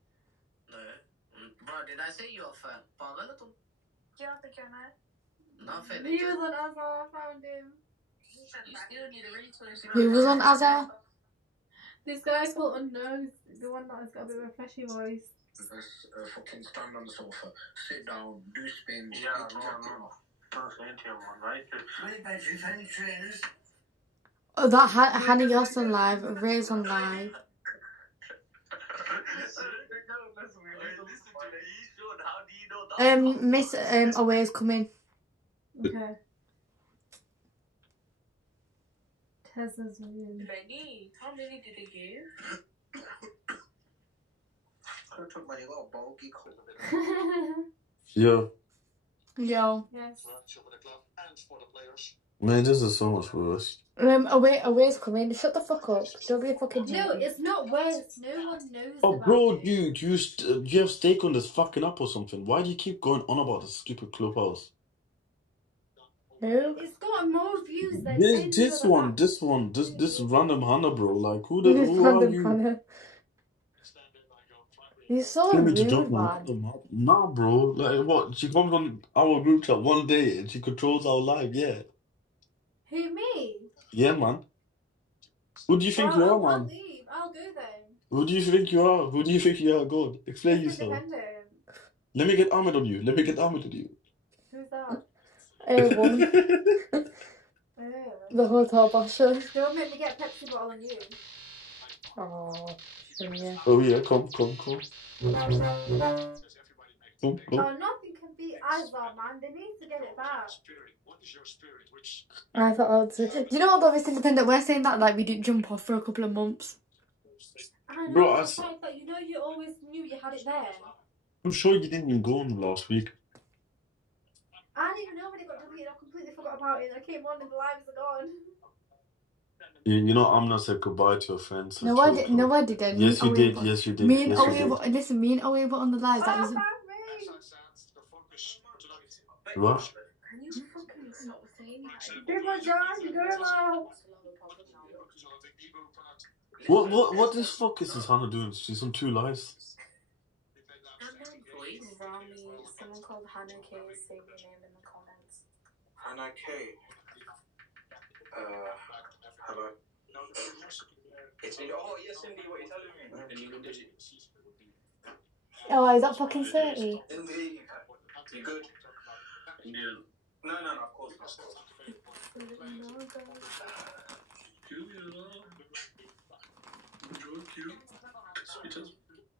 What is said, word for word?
Nej. What did I say you're fat? पागल है तुम? क्या तो क्या ना? Nothing. He was on Azza. I found him. You still need a retweet. Who was on Azza? This guy's called Unknown. The one that has got a bit of a flashy voice. Uh, fucking stand on the sofa, sit down, do spins. Yeah, no, no. Don't say into one, right? Wait, but you find trainers? Oh, that ha Hannah Yost on live, Ray's on live. Um, Miss um Away's coming. Okay. Tessa's weird. Ready? How many did they give? Yo. Yo. Yes. Man, this is so much worse. Um, away, away's coming. Shut the fuck up. Don't be a fucking. No, it's not worse. No one knows. Oh, about bro, it. dude, you st you have stake on this fucking app or something? Why do you keep going on about this stupid Clubhouse? Who? It's got more views than this. This one, this one, this this random Hannah, bro. Like, who the who are you? Hannah. He's so rude, man. Nah, bro. Like, what? She comes on our group chat one day and she controls our live, yeah. Who, me? Yeah, man. Who do you think well, you are, I'll man? Leave. I'll go then. Who do you think you are? Who do you think you are? God, explain yourself. Let me get Ahmed on you. Let me get Ahmed on you. Who's that? Everyone. Oh. The hotel basher. Don't make me get a Pepsi bottle on you. Oh. Yeah. Oh yeah, come, come, come. Come, come. Oh, nothing can beat Azza, man. They need to get it back. I thought I would say. Do you know what, obviously, independent? We're saying that like we didn't jump off for a couple of months. I know, bro, I s like that. You know, you always knew you had it there. I'm sure you didn't even go on last week. I didn't even know when it got deleted. I completely forgot about it. I came on and the lives are gone. You, you know, I'm not said goodbye to your friends. No, I did. No, I didn't. Yes, you did. Yes, you did. Me and Owe, listen, me and Owe were on the live. That was. What? Can you fucking stop saying that? Do my job, girl. What? What? What this fuck is this Hannah doing? She's on two lives. Someone called Hannah K. Say your name in the comments. Hannah K. Uh. Hello. It's me. Oh, yes, Cindy, what are you telling me? Oh, is that fucking thirty? Cindy, you good? Yeah. No, no, no, of course not.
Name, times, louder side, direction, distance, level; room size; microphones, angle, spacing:
voice 1, 0.7-1.0 1.3-3.5 4.2-4.9 5.6-7.8 8.3-10.8 11.7-15.2 15.6-20.1 20.5-23.5 25.2-26.0 26.6-28.4 28.7-33.7 35.7-36.2 39.4-42.6 42.9-43.2 43.5-43.6 44.8-47.7 49.9-50.1 56.9-59.4 66.8-69.1 69.8-70.5 82.9-83.7 86.0-88.0 90.4-91.5 94.5-95.0 97.8-98.4 99.5-101.2 107.6-110.5 117.9-120.9 124.7-128.5 134.1-134.7 136.2-137.3 138.5-139.0 139.4-139.9 140.2-145.0 146.6-147.5 147.9-148.1 149.8-149.9 151.0-155.2 156.0-156.7 158.3-159.1 159.4-159.7 160.2-160.7 161.4-163.8 165.1-165.2 165.5-165.6 166.4-166.8 167.1-167.8 168.3-170.0 170.4-171.9 172.3-174.2 174.6-175.9 177.0-177.8 178.3-178.9, right 2 dB, 70° right, 1.0 m, -36 dB
voice 2, 9.9-10.9 24.6-27.3 33.0-34.9 49.4-49.8 54.0-57.1 66.4-66.8 71.6-73.1 75.1-76.4 94.9-95.0 95.6-96.2 96.9-97.3 98.3-99.5 102.2-102.8 103.2-103.6 112.5-116.7 131.8-133.6 134.0-136.6 140.5-140.7 141.2-141.3 165.6-167.0 173.4-173.8, equal, 15° right, 0.6 m, -24 dB
voice 3, 48.2-48.5 50.3-50.4 50.8-52.1 52.4-53.7 58.4-58.5 59.0-64.7 68.0-72.5 75.5-81.8 83.9-84.4 85.7-86.7 88.1-91.0 92.1-93.9 96.0-96.8 103.5-104.8 107.2-107.6 110.0-110.1 111.3-111.8 112.0-112.2 118.1-118.6 121.4-123.0 129.9-132.4 132.9-134.7 137.3-137.4 138.1-138.5 138.9-139.0 139.6-139.9 141.8-142.2 145.3-145.4 145.7-145.8 146.7-149.5 150.9-151.0 152.5-152.6 153.7-153.8 158.9-159.0 160.1-160.3 160.7-160.8 161.1-161.3 165.6-165.7 169.1-169.2 171.8-171.9 172.6-172.7 173.4-173.5 178.2-178.3, left 4 dB, 45° left, 0.5 m, -25 dB
sound 1, 98.7-100.5 100.9-102.1 102.5-106.4, right 2 dB, 55° right, 1.5 m, -33 dB
2.9 x 2.5 x 2.9 m
head